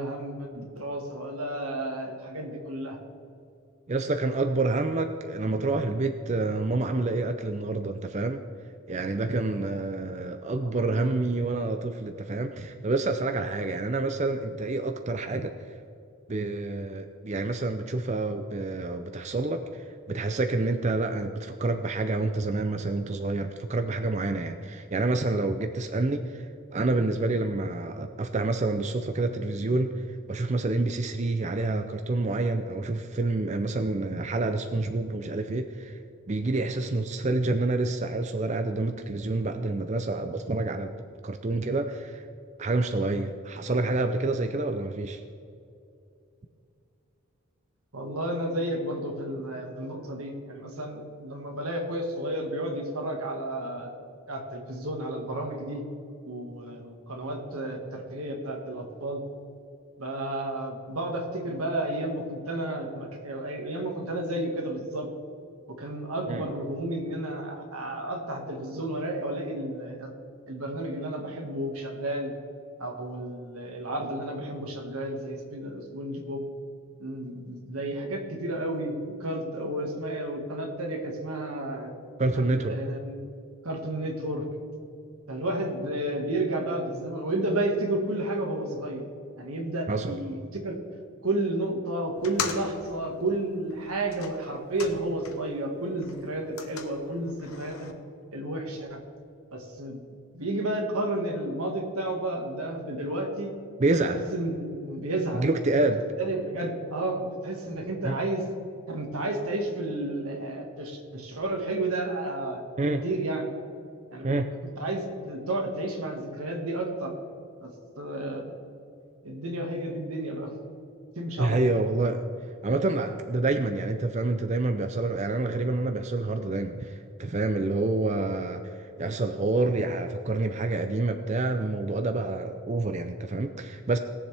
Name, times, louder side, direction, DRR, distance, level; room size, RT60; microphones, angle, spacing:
voice 1, 0.0-3.0 10.6-11.2 29.0-29.1 47.9-53.9 54.3-55.8 56.2-59.2 60.0-65.1 65.8-70.1 70.5-72.3 72.8-76.4 77.0-81.9 82.3-83.2 83.6-84.5 85.3-89.1 89.4-90.8 91.2-97.9 98.3-99.0 99.5-100.0 100.3-103.5 104.1-105.5 105.8-105.9 106.2-108.4 108.9-112.6 113.0-113.4 114.1-114.4 114.8-117.1 117.6-117.7 118.0-118.5 119.2-120.5 121.2-121.6, right 1 dB, 90° right, 2 dB, 1.8 m, -32 dB
voice 2, 3.9-8.4 8.9-15.8 16.3-36.0 36.3-40.9 41.2-42.3 42.6-45.2 66.3-66.4 82.2-82.8 89.9-90.2 103.8-104.2 105.3-106.1 108.0-108.2 112.8-113.0 114.2-114.5 121.4-122.3 122.6-134.0, right 2 dB, 30° right, 7 dB, 0.4 m, -28 dB
sound 1, 92.1-95.6 95.9-97.9, left 6 dB, 85° left, 1.0 m, -39 dB
19.0 x 7.3 x 3.4 m, 2.6 s
head